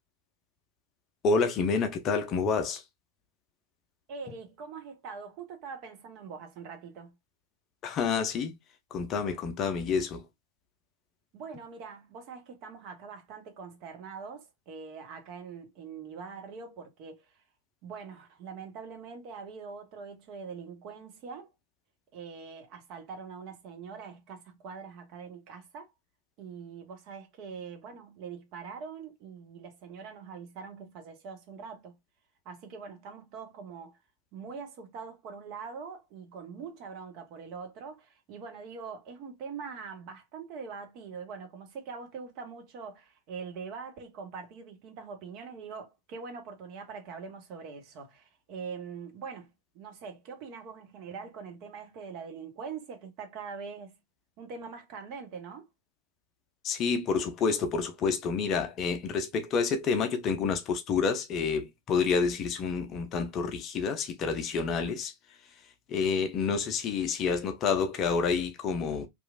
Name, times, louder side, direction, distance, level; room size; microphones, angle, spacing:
voice 1, 1.2-2.8 7.8-8.5 8.9-10.2 56.6-65.1 65.9-69.1, left 5 dB, 30° left, 0.5 m, -28 dB
voice 2, 4.1-7.1 11.3-17.4 17.8-21.5 22.1-25.9 26.4-31.9 32.4-34.0 34.3-49.5 49.7-54.0 54.4-55.7, right 5 dB, 40° right, 0.8 m, -43 dB
2.9 x 2.5 x 2.4 m
figure-of-eight pair, 90°, 0 cm